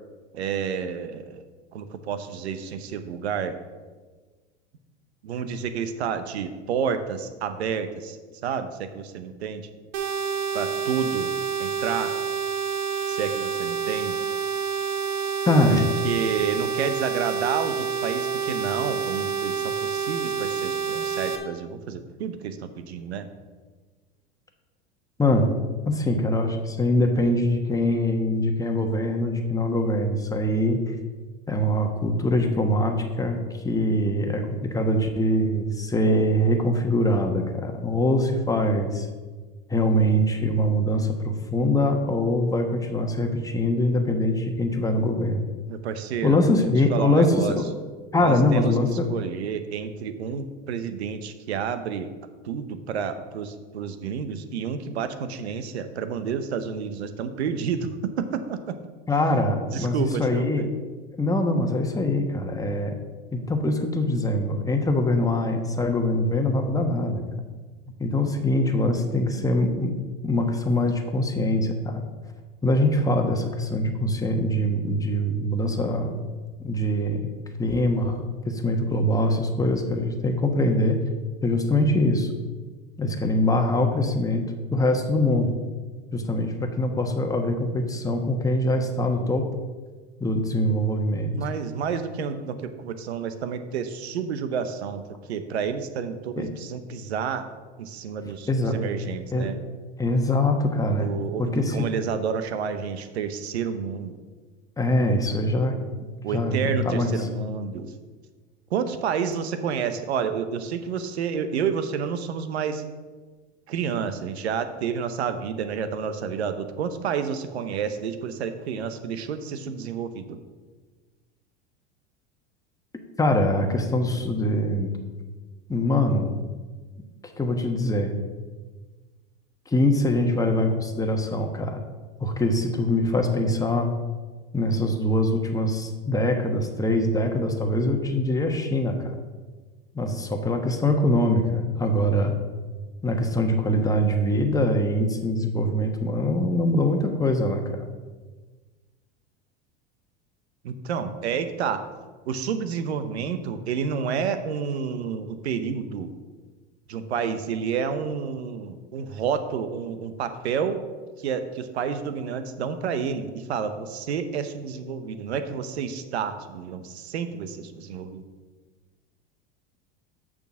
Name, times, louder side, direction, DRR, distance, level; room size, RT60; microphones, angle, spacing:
voice 1, 0.3-1.4 1.7-3.6 5.2-8.2 8.4-9.7 10.5-11.3 11.6-12.2 13.1-14.2 15.7-23.3 45.7-46.4 46.9-47.8 48.1-52.1 52.4-58.8 59.7-60.7 68.2-68.4 91.3-95.0 95.3-97.4 97.8-99.5 101.0-104.1 106.2-107.9 108.7-112.8 113.7-120.4 150.6-151.8 152.3-156.1 156.9-160.8 161.2-168.2, right 7 dB, 85° right, 10 dB, 0.9 m, -30 dB
sound 1, 9.9-21.4, right 6 dB, 60° right, 1.5 m, -28 dB
voice 2, 15.5-15.9 25.2-25.5 25.8-30.9 31.5-39.1 39.7-45.4 46.2-47.7 48.1-49.1 59.1-60.7 61.2-62.9 63.3-67.2 68.0-69.9 70.2-72.0 72.6-76.1 76.6-77.2 77.6-81.0 81.4-82.3 83.0-85.6 86.1-89.5 90.2-91.3 96.4-96.5 98.5-98.8 99.3-99.5 100.0-101.1 101.4-101.9 104.8-105.8 106.3-107.1 123.2-124.9 125.7-126.4 127.4-128.2 129.7-131.8 132.2-133.9 134.5-139.2 139.9-142.4 143.0-147.8, left 1 dB, 10° left, 4 dB, 1.2 m, -23 dB
6.7 x 6.1 x 6.2 m, 1.4 s
hypercardioid pair, 95°, 32 cm